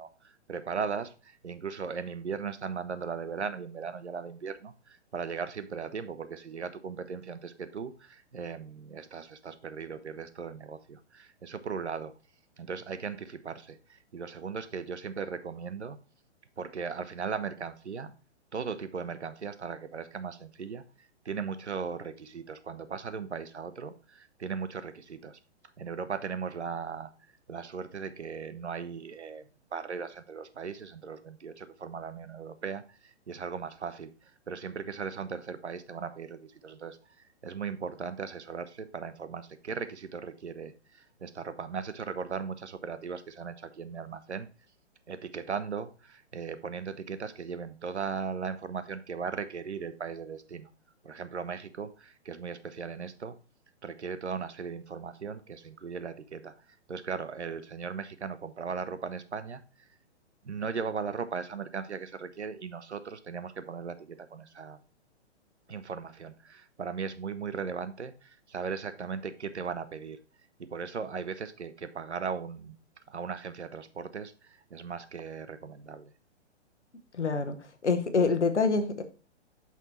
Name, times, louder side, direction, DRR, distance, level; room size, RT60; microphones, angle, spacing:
voice 1, 0.0-12.1 12.6-16.0 16.6-18.1 18.5-20.8 21.2-25.4 25.8-27.1 27.5-34.1 34.5-37.0 37.4-44.5 45.1-50.7 51.0-53.4 53.8-56.5 56.9-59.6 60.4-64.8 65.7-70.2 70.6-72.7 73.1-76.1, right 6 dB, 75° right, 11 dB, 0.8 m, -38 dB
voice 2, 77.2-77.6 77.8-79.0, left 4 dB, 75° left, 8 dB, 1.0 m, -26 dB
5.9 x 4.6 x 4.1 m, 0.35 s
figure-of-eight pair, 120°, 35 cm